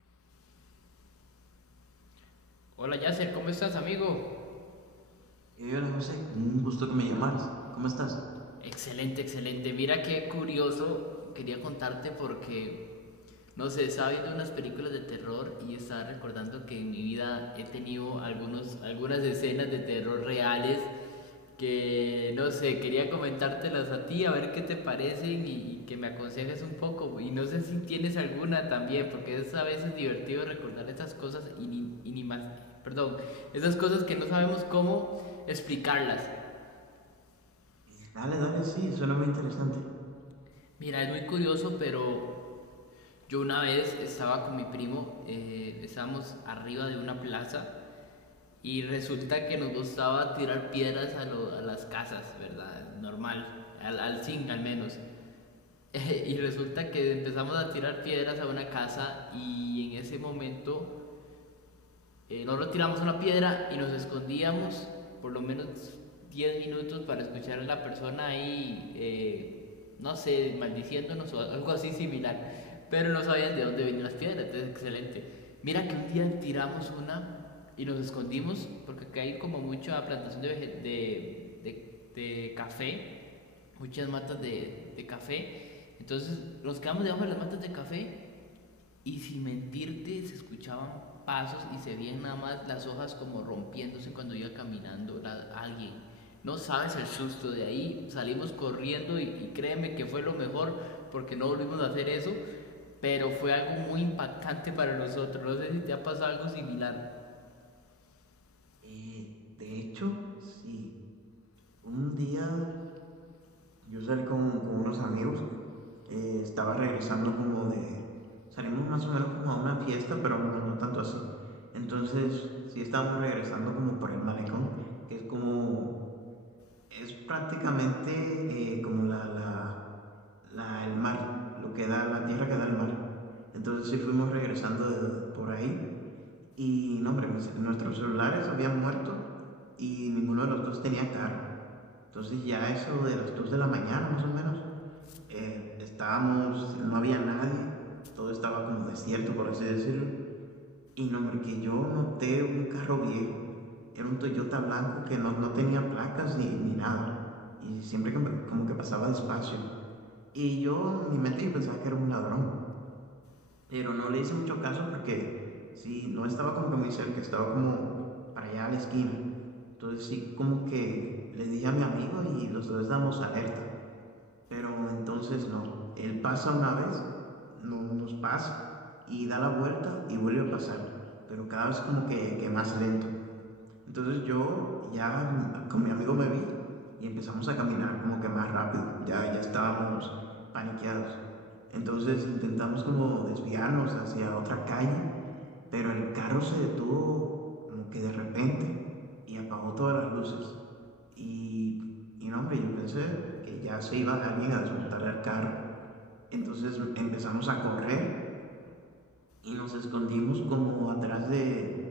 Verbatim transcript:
Hola Yasser, ¿cómo estás, amigo? Eh, hola José, un gusto que me llamaras. ¿Cómo estás? Excelente, excelente. Mira qué curioso, quería contarte porque, no sé, estaba viendo unas películas de terror y estaba recordando que en mi vida he tenido algunos, algunas escenas de terror reales que, no sé, quería comentártelas a ti, a ver qué te parecen y, y que me aconsejes un poco. Y no sé si tienes alguna también, porque es a veces divertido recordar esas cosas ini- inimas- perdón, esas cosas que no sabemos cómo explicarlas. Eh, dale, dale, sí, suena muy interesante. Mira, es muy curioso, pero yo una vez estaba con mi primo, eh, estábamos arriba de una plaza y resulta que nos gustaba tirar piedras a, lo- a las casas, ¿verdad? Normal, al, al zinc al menos. Y resulta que empezamos a tirar piedras a una casa y en ese momento eh, nosotros tiramos una piedra y nos escondíamos por lo menos diez minutos para escuchar a la persona ahí, eh, no sé, maldiciéndonos o algo así similar. Pero no sabían de dónde venían las piedras, entonces excelente. Mira que un día tiramos una y nos escondimos porque acá hay como mucha plantación de, vege- de, de- de café, muchas matas de, de café. Entonces nos quedamos debajo de las matas de café y sin mentirte se escuchaban pasos y se veían nada más las hojas como rompiéndose cuando iba caminando la- alguien. No sabes el susto de ahí, salimos corriendo y, y créeme que fue lo mejor porque no volvimos a hacer eso, pero fue algo muy impactante para nosotros. No sé si te ha pasado algo similar. Eh, de hecho, sí. Un día yo salí con, con unos amigos. Eh, estaba regresando como de... Salimos más o menos como a una fiesta, pero no, no tanto así. Entonces, sí estábamos regresando como por el malecón, que es como... Es prácticamente eh, como la, la, la, el mar, lo que da, la tierra que da el mar. Entonces sí fuimos regresando de- por ahí. Y no, hombre, mis- nuestros celulares habían muerto y ninguno de los dos tenía carga. Entonces ya eso de las dos de la mañana más o menos, eh, estábamos, no había nadie, todo estaba como desierto por así decirlo. Y no, hombre, que yo noté un carro viejo, era un Toyota blanco que no, no tenía placas ni, ni nada. Y siempre que me- como que pasaba despacio. Y yo en mi mente yo pensaba que era un ladrón. Pero no le hice mucho caso porque sí, no estaba como que muy cerca, estaba como para allá a la esquina. Entonces sí, como que le dije a mi amigo y los dos damos alerta. Pero entonces no, él pasa una vez, no nos pasa y da la vuelta y vuelve a pasar. Pero cada vez como que, que más lento. Entonces yo ya mm, con mi amigo me vi y empezamos a caminar como que más rápido. Ya, ya estábamos paniqueados. Entonces intentamos como desviarnos hacia otra calle, pero el carro se detuvo como que de repente y apagó todas las luces. Y, y no, hombre, yo pensé que ya se iba alguien a desmontar el carro. Entonces empezamos a correr y nos escondimos como atrás de,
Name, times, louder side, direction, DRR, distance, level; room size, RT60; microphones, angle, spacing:
voice 1, 2.8-4.2 8.6-12.8 13.6-20.8 21.6-32.4 32.8-35.1 35.5-36.3 40.8-42.3 43.3-47.7 48.6-53.5 53.7-55.0 55.9-60.9 62.3-64.9 65.2-65.9 66.3-69.5 70.0-75.1 75.6-77.4 77.8-81.2 81.6-81.8 82.1-83.0 83.8-85.4 86.1-88.1 89.1-91.0 91.3-96.0 96.4-102.6 103.0-107.0, left 3 dB, 80° left, 7 dB, 0.7 m, -32 dB
voice 2, 5.6-7.5 7.7-8.2 37.9-39.7 84.4-84.5 108.8-109.2 109.6-110.9 111.8-112.7 113.8-115.4 116.1-118.0 118.5-121.2 121.7-122.5 122.7-124.7 125.1-125.9 126.9-129.7 130.4-131.2 131.6-132.9 133.5-135.7 136.6-139.2 139.8-141.4 142.1-144.5 145.3-147.7 148.2-150.1 151.0-153.4 153.9-157.1 157.6-159.6 160.3-162.5 163.7-165.3 165.8-167.9 168.3-169.2 169.8-171.1 171.3-173.7 174.5-175.7 175.9-177.0 177.5-178.6 179.1-180.8 181.3-183.1 183.9-186.5 187.0-190.1 190.5-191.2 191.7-195.0 195.4-197.3 197.7-198.7 199.3-200.5 201.2-201.7 202.2-203.1 203.4-205.5 206.3-208.1 209.4-211.7, right 1 dB, 75° right, 2 dB, 1.1 m, -31 dB
12.5 x 5.3 x 5.2 m, 2.2 s
head